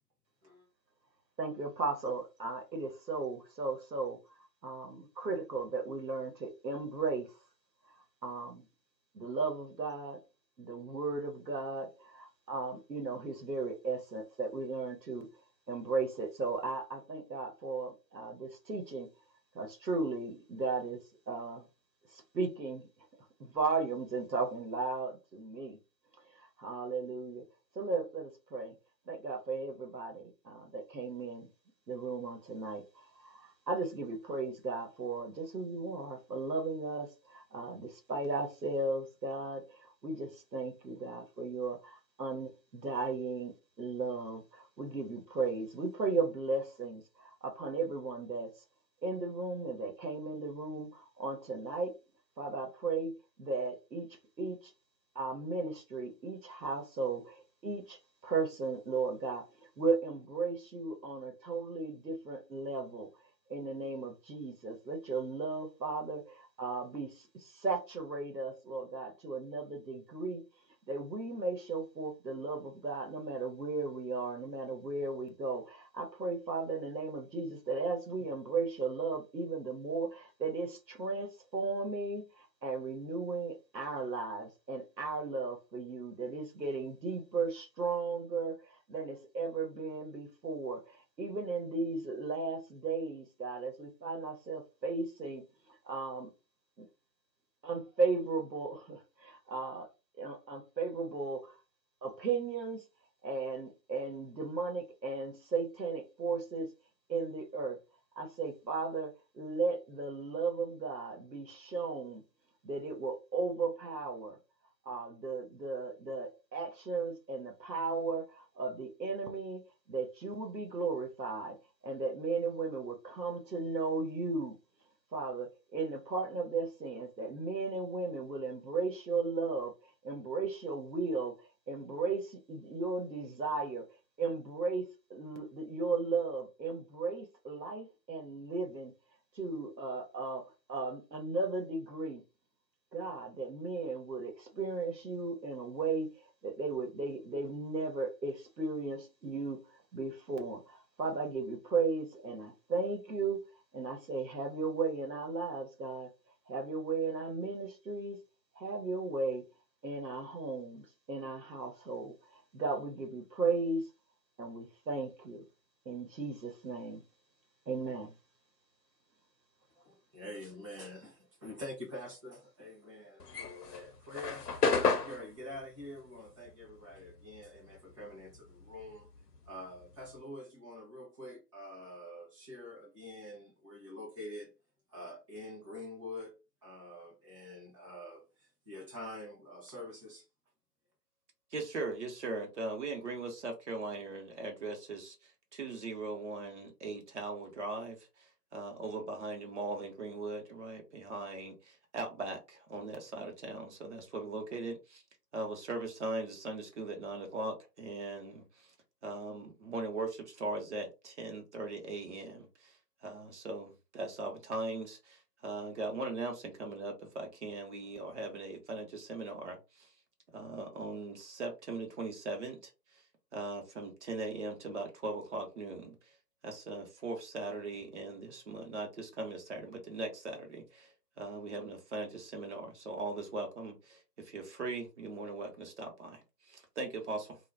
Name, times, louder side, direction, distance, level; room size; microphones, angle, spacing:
voice 1, 1.4-4.2 4.6-7.3 8.2-8.7 9.1-10.2 10.6-15.3 15.7-19.1 19.5-21.0 21.3-21.6 22.1-22.9 23.4-25.8 26.4-27.4 27.7-28.8 29.1-31.5 31.9-32.8 33.2-48.5 49.0-51.9 52.4-53.1 53.4-54.1 54.4-54.7 55.1-59.4 59.8-63.1 63.5-70.4 70.9-88.6 88.9-95.4 95.8-96.3 96.8-96.9 97.6-99.9 100.2-101.6 102.0-102.8 103.2-106.7 107.1-107.8 108.2-112.2 112.6-114.4 114.8-119.6 119.9-121.6 121.8-124.6 125.1-131.3 131.7-133.9 134.2-138.9 139.3-140.4 140.7-142.2 142.9-153.4 153.7-156.1 156.5-158.2 158.5-159.4 159.8-163.8 164.4-165.4 165.9-167.0 167.7-168.1, right 4 dB, 85° right, 1.0 m, -36 dB
voice 2, 169.7-174.5 174.9-179.1 179.5-184.5 184.9-186.3 186.6-190.2, left 1 dB, 20° right, 0.6 m, -46 dB
sound 1, 173.2-177.9 178.2-180.2, left 4 dB, 65° left, 0.7 m, -33 dB
voice 3, 191.5-205.0 205.3-208.7 209.0-212.8 213.0-219.9 220.3-223.0 223.3-226.0 226.4-237.4, right 3 dB, 45° right, 0.8 m, -40 dB
2.3 x 2.0 x 3.2 m
figure-of-eight pair, 140°, 49 cm